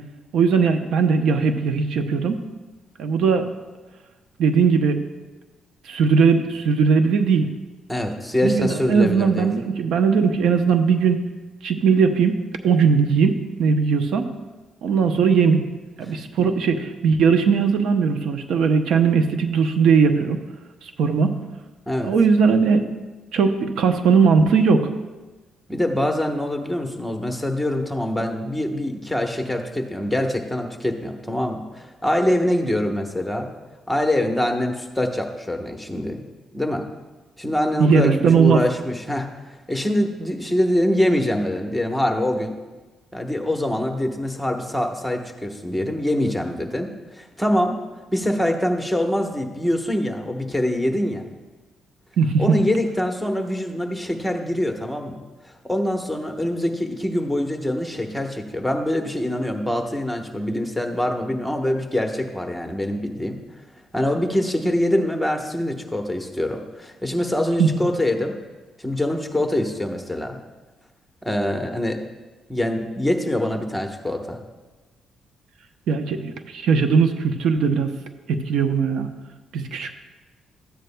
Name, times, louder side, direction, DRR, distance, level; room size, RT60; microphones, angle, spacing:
voice 1, 0.3-2.4 3.0-3.5 4.4-5.0 5.9-7.5 8.4-11.2 11.6-12.4 12.6-14.3 14.8-15.6 16.0-20.4 20.8-21.4 22.0-22.9 23.3-24.9 37.8-38.6 52.2-52.6 67.6-67.7 75.9-77.9 78.3-79.1 79.5-79.9, right 5 dB, 75° right, 7 dB, 0.7 m, -19 dB
voice 2, 7.9-9.5 16.1-16.5 21.9-22.1 25.7-33.5 33.9-36.2 36.5-36.8 37.4-39.3 39.7-42.5 43.1-47.8 48.1-51.3 52.4-63.4 63.9-68.3 68.8-70.4 71.2-72.0 72.5-74.4, left 1 dB, ahead, 3 dB, 1.1 m, -24 dB
13.5 x 9.1 x 2.2 m, 1.2 s
cardioid pair, 90°, 0 cm